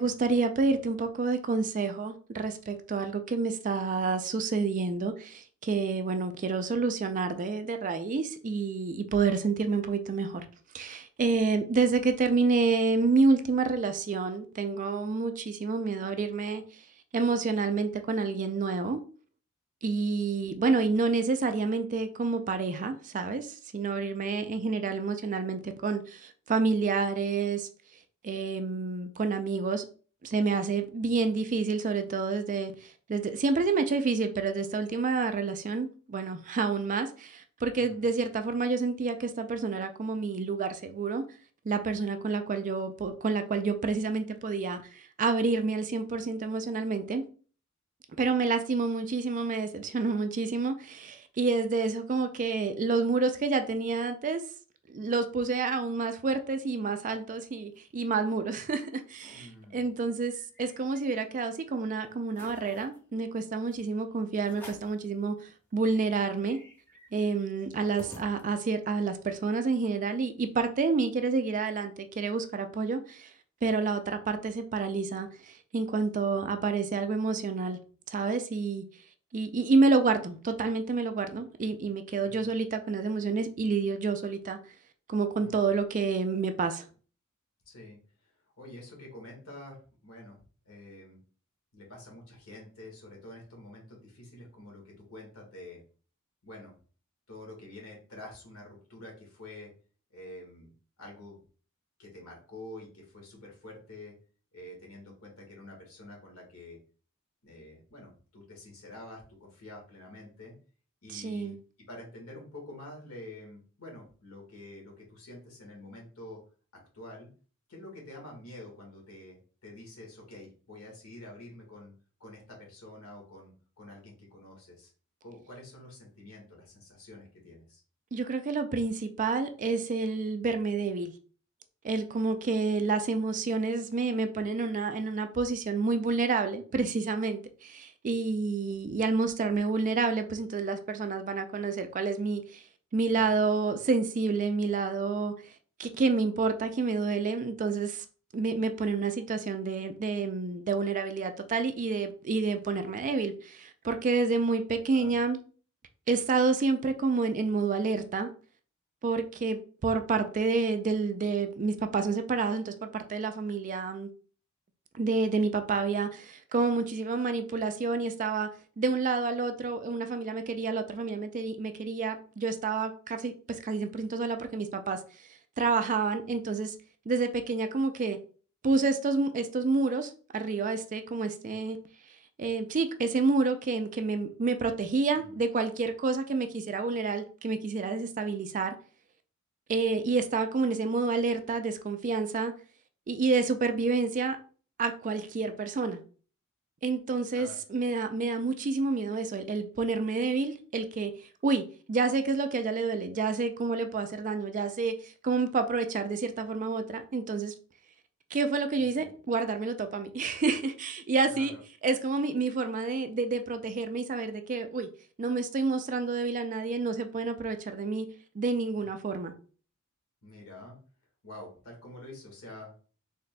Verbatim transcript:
Gustaría pedirte un poco de consejo respecto a algo que me está sucediendo, que bueno, quiero solucionar de, de raíz y, y poder sentirme un poquito mejor. Eh, desde que terminé mi última relación, tengo muchísimo miedo a abrirme emocionalmente con alguien nuevo. Y bueno, y no necesariamente como pareja, ¿sabes? Sino abrirme en general emocionalmente con familiares, em, con amigos. Se me hace bien difícil, sobre todo desde, desde, siempre se me ha hecho difícil, pero desde esta última relación, bueno, aún más, porque de cierta forma yo sentía que esta persona era como mi lugar seguro, la persona con la cual yo, po- con la cual yo precisamente podía abrirme al cien por ciento emocionalmente, pero me lastimó muchísimo, me decepcionó muchísimo y desde eso como que los muros que ya tenía antes los puse aún más fuertes y más altos y, y más muros. Mm, Entonces es como si hubiera quedado así, como una, como una barrera. Me cuesta muchísimo confiar, me cuesta muchísimo vulnerarme em, a las, a, a cier- a las personas en general y, y parte de mí quiere seguir adelante, quiere buscar apoyo, pero la otra parte se paraliza en cuanto aparece algo emocional, ¿sabes? Y, y, y- y me lo guardo, totalmente me lo guardo y, y me quedo yo solita con las emociones y lidio yo solita como con todo lo que me pasa. sí. Oye, eso que comentas, bueno, em, le pasa a mucha gente, sobre todo en estos momentos difíciles como lo que tú cuentas de, bueno, todo lo que viene tras una ruptura que fue em, algo que te marcó y que fue súper fuerte, eh, teniendo en cuenta que era una persona con la que eh, bueno, tú te sincerabas, tú confiabas plenamente y, Sí, y para entender un poco más, le, bueno, lo que, lo que tú sientes en el momento actual, ¿qué es lo que te da más miedo cuando te, te dices, ok, voy a decidir abrirme con, con esta persona o con, con alguien que conoces? ¿Cu- ¿Cuáles son los sentimientos, las sensaciones que tienes? yo creo que lo principal es el verme débil. El como que las emociones me, me ponen en una, en una posición muy vulnerable, precisamente. Y, y al mostrarme vulnerable, pues entonces las personas van a conocer cuál es mi, mi lado sensible, mi lado que, que me importa, que me duele. Entonces me, me pone en una situación de, de, mm, de vulnerabilidad total y de, y de ponerme débil. Porque desde muy Claro, pequeña he estado siempre como en, en modo alerta porque por parte de del de mis papás son separados, entonces por parte de la familia mm, de de mi papá había como muchísima manipulación y estaba de un lado al otro, una familia me quería, la otra familia me teri me quería, yo estaba casi, pues, casi cien por ciento sola porque mis papás trabajaban, entonces desde pequeña como que puse estos mu estos muros arriba, este como este, eh, sí, ese muro que que me me protegía mm, de cualquier cosa que me quisiera vulnerar, que me quisiera desestabilizar. Eh, y estaba como en ese modo alerta, desconfianza y, y de supervivencia a cualquier persona. Entonces claro, me da, me da muchísimo miedo eso, el, el ponerme débil, el que, uy, ya sé qué es lo que a ella le duele, ya sé cómo le puedo hacer daño, ya sé cómo me puedo aprovechar de cierta forma u otra. Entonces, ¿qué fue lo que yo hice? ujú, Guardármelo todo para mí. Y así claro, es como mi, mi forma de, de, de protegerme y saber de que, uy, no me estoy mostrando débil a nadie, no se pueden aprovechar de mí de ninguna forma. mira, wow, tal como lo hizo, o sea.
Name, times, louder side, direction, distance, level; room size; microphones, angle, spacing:
voice 1, 0.0-10.4 10.7-16.6 17.1-19.0 19.8-27.7 28.2-29.9 30.2-41.2 41.7-47.2 48.2-54.4 54.9-60.3 60.6-65.4 65.7-66.6 67.1-73.3 73.6-77.8 78.1-78.8 79.3-84.6 85.1-86.8 111.1-111.6 128.1-131.1 131.8-142.6 142.9-145.3 145.8-148.0 148.3-155.4 156.1-158.3 159.0-164.1 164.9-168.5 168.8-173.3 173.6-175.0 175.6-176.7 177.1-178.2 178.6-181.8 182.4-188.7 189.7-192.5 193.1-194.4 194.8-196.0 196.8-201.1 201.4-207.5 208.3-211.5 211.8-214.9 215.2-218.1 218.3-219.3, right 4 dB, 35° right, 0.4 m, -29 dB
voice 2, 37.7-38.1 59.3-59.8 76.3-76.5 82.2-82.5 85.4-85.6 87.6-90.4 90.6-91.2 91.7-95.8 96.4-96.7 97.3-99.7 100.1-100.7 101.0-101.4 102.0-104.1 104.5-106.8 107.4-110.5 111.0-111.5 111.9-116.4 116.9-117.3 117.7-121.9 122.2-124.9 125.2-127.8 143.1-143.4 154.9-155.1 185.1-185.4 197.3-197.6 208.8-209.1 211.3-211.6 218.7-218.9 220.2-220.7 221.2-222.7, left 1 dB, 75° left, 1.6 m, -47 dB
sound 1, 57.5-58.3 58.8-58.9 59.1-59.4 59.8-61.4 61.8-61.9 62.3-63.0 63.7-63.8 64.4-65.0 65.5-65.6 65.8-68.8, left 1 dB, 10° left, 0.9 m, -51 dB
4.0 x 3.5 x 2.2 m
head